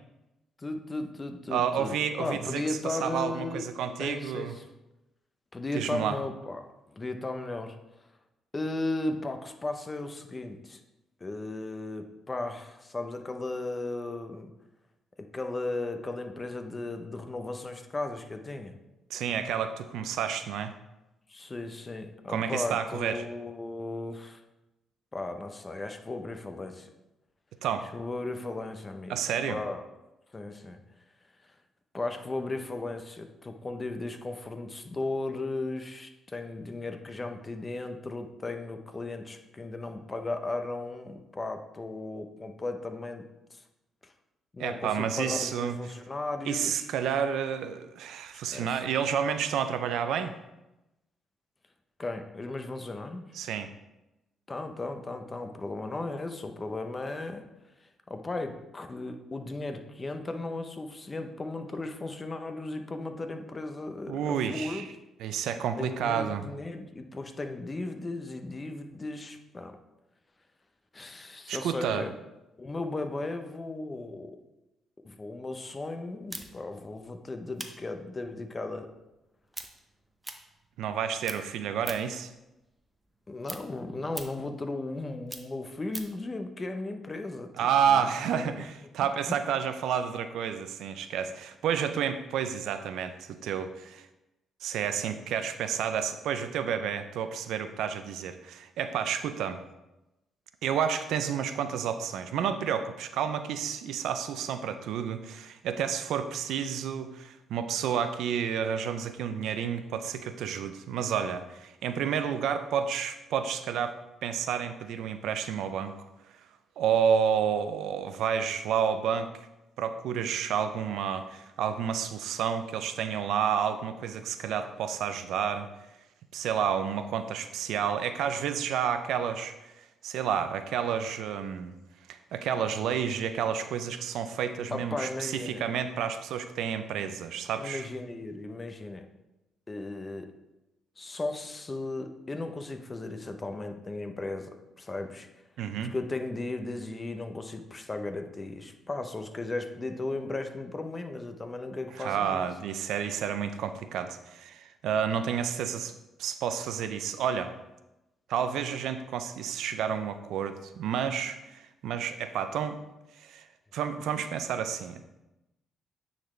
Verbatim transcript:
Tu, tu, tu, tu, Ah, tu. ouvi, Pá, ouvi dizer que podia se estar. passava alguma eh, coisa É isso, é contigo. isso. Podia estar Diz-me lá. melhor, pá. Podia estar melhor. Eh, pá, o que se passa é o seguinte. eh, pá, sabes aquela. Aquela, aquela empresa de, de renovações de casas que eu tinha? Sim, é aquela que tu começaste, não é? Sim, sim. Ah, Como é que isso está pá, a correr? tu. Pá, não sei. Acho que vou abrir falência. Acho que Então, vou abrir falência, a amigo. sério? Pá, sim, sim. Pá, acho que vou abrir falência. Estou com dívidas com fornecedores, tenho dinheiro que já meti dentro, tenho clientes que ainda não me pagaram. Pá, estou completamente. É Não pá, consigo mas pagar os isso, meus isso se funcionários. calhar eh, É funcionar. E eles assim. ao menos estão a trabalhar bem? Quem? Os meus funcionários? Sim. Então, então, então, então. O problema não é esse. O problema é. Ó pai, que o dinheiro que entra não é suficiente para manter os funcionários e para manter a empresa a a Ui, fluir. isso é Tenho dinheiro, complicado. dinheiro e depois tenho dívidas e dívidas. Pá. Ou Escuta, seja, o meu bebê vou, vou o meu sonho, pá, vou, vou ter de abdicar, de abdicar da- não vais ter o filho agora, é isso? Não, não, não vou ter o, o meu filho, gente, que é a minha empresa, Ah, tipo. estava a pensar que estavas a falar de outra coisa, sim, esquece. Pois a tua, em- pois exatamente, o teu, se é assim que queres pensar, dessa, pois o teu bebê, estou a perceber o que estás a dizer. É pá, escuta, eu acho que tens umas quantas opções, mas não te preocupes, calma que isso, isso há solução para tudo. Até se for preciso, uma pessoa aqui, arranjamos aqui um dinheirinho, pode ser que eu te ajude. Mas olha, em primeiro lugar, podes, podes se calhar pensar em pedir um empréstimo ao banco. Ou vais lá ao banco, procuras alguma, alguma solução que eles tenham lá, alguma coisa que se calhar te possa ajudar, sei lá, uma conta especial. É que às vezes já há aquelas, sei lá, aquelas, hum, aquelas leis e aquelas coisas que são feitas Ah mesmo pá, imagina, especificamente para as pessoas que têm empresas, sabes? imagina, Yuri, imagina. eh, Só se eu não consigo fazer isso atualmente na minha empresa, percebes? Porque eu tenho dívidas e não consigo prestar garantias. Pá, só se quiseres pedir tu empréstimo para mim, mas eu também não quero que faças Ah, isso. isso era, isso era muito complicado. Ah, não tenho a certeza se, se posso fazer isso. Olha, talvez a gente conseguisse chegar a um acordo, mas, mas, epá, então vamos, vamos pensar assim.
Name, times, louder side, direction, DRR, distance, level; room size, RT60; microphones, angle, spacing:
voice 1, 0.6-3.6 4.0-4.7 5.5-7.8 8.5-10.8 11.2-14.5 15.3-18.8 21.3-24.4 25.1-26.9 27.9-29.2 29.5-29.8 30.3-30.8 31.9-43.6 44.0-44.1 44.5-46.9 48.5-48.8 52.0-53.3 54.5-57.4 57.8-64.9 65.8-69.8 70.9-72.1 72.6-74.4 75.0-78.9 83.3-88.1 88.3-88.6 89.0-89.4 132.6-132.7 134.7-135.6 137.6-139.1 139.7-140.3 141.0-145.3 145.9-152.5, left 2 dB, 25° left, 6 dB, 0.7 m, -36 dB
voice 2, 1.5-4.5 5.7-6.2 19.1-20.7 22.3-23.2 27.6-27.9 29.1-29.6 44.6-45.8 46.4-50.3 53.3-53.7 64.1-64.9 65.2-66.5 71.5-72.1 80.8-82.3 87.6-94.1 94.6-99.6 100.6-115.9 116.8-119.3 119.8-125.7 126.3-131.7 132.1-137.9 145.6-145.9 152.0-157.5 158.3-162.8 163.2-163.4 163.7-165.0, right 8 dB, 80° right, 10 dB, 0.4 m, -30 dB
sound 1, 76.3-81.0 81.2-82.2 82.6-86.2, right 2 dB, 15° right, 0.6 m, -43 dB
9.3 x 4.1 x 3.2 m, 0.97 s
cardioid pair, 90°, 0 cm